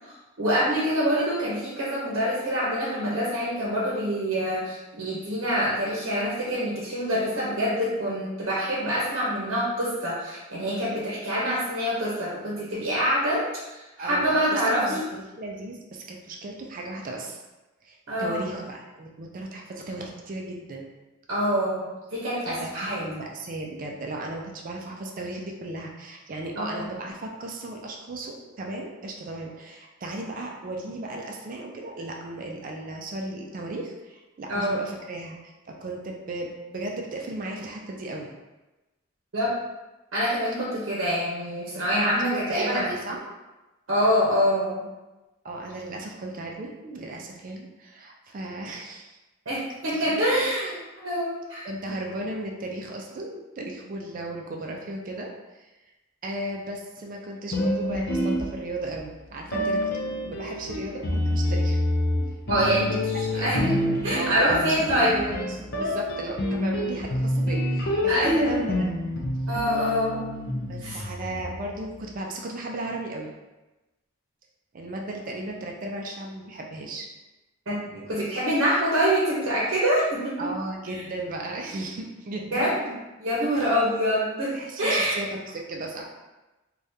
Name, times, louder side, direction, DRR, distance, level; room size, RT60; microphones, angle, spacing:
voice 1, 0.1-15.0 18.1-18.4 21.3-23.0 26.6-26.8 34.5-34.8 39.3-39.5 40.1-42.9 43.9-44.8 49.5-51.7 62.5-63.8 64.0-65.3 68.1-68.6 69.5-70.2 70.8-71.0 77.7-80.4 82.5-82.9 83.2-85.2, equal, 80° right, -6 dB, 0.7 m, -25 dB
voice 2, 14.0-17.4 17.8-20.9 22.4-38.3 42.3-43.2 45.4-49.2 49.9-50.6 51.6-55.7 56.2-61.8 62.6-62.9 63.3-63.5 64.1-64.4 64.9-68.9 70.7-73.3 74.7-77.1 80.4-82.8 83.5-83.7 84.5-86.1, right 2 dB, 40° right, 0 dB, 0.4 m, -36 dB
sound 1, 57.5-59.0 59.5-71.7, left 1 dB, 50° left, 0.5 m, -27 dB
3.4 x 2.3 x 2.7 m, 1.1 s
head